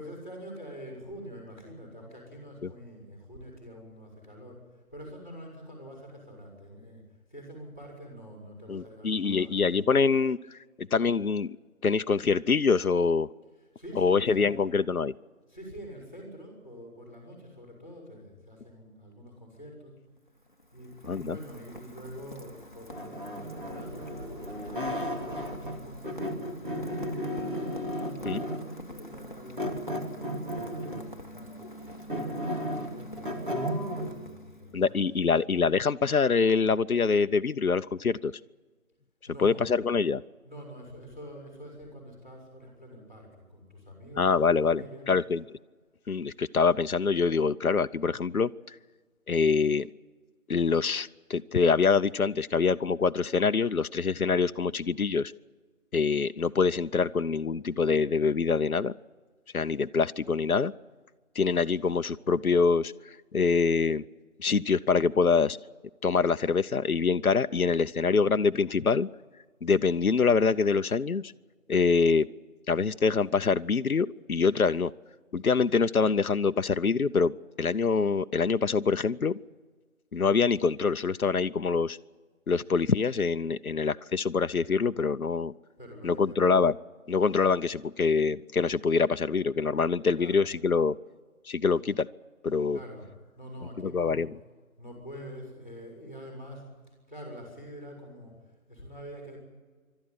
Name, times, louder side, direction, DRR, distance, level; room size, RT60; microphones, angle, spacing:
voice 1, 0.0-9.6 13.5-14.5 15.5-19.9 20.7-27.4 27.9-31.6 32.1-35.4 39.3-39.7 40.4-45.1 85.8-86.6 90.1-90.4 92.7-93.1 93.4-94.3 94.8-96.6 97.1-98.3 98.7-99.4, equal, 10° right, -10 dB, 5.4 m, -46 dB
voice 2, 8.7-10.4 10.8-11.5 11.8-13.3 14.0-15.1 21.1-21.4 28.3-28.4 34.7-38.3 39.4-40.2 44.2-45.4 46.1-48.8 49.3-49.9 50.5-55.3 55.9-58.9 59.5-60.7 61.4-64.0 64.4-65.6 66.0-69.1 69.6-71.3 71.7-72.3 72.7-74.9 75.3-77.3 77.6-79.4 80.1-82.0 82.5-85.5 86.0-86.7 87.1-90.9 91.5-92.1 92.4-92.8 93.8-94.3, left 5 dB, 80° left, 11 dB, 0.7 m, -25 dB
Rain, 20.1-34.9, left 1 dB, 35° left, 1.2 m, -46 dB
sound 1, 22.9-25.8 26.0-28.7 29.6-31.1 31.6-34.1, equal, 35° right, 2.9 m, -34 dB
26.5 x 12.5 x 10.0 m, 1.4 s
figure-of-eight pair, 170°, 42 cm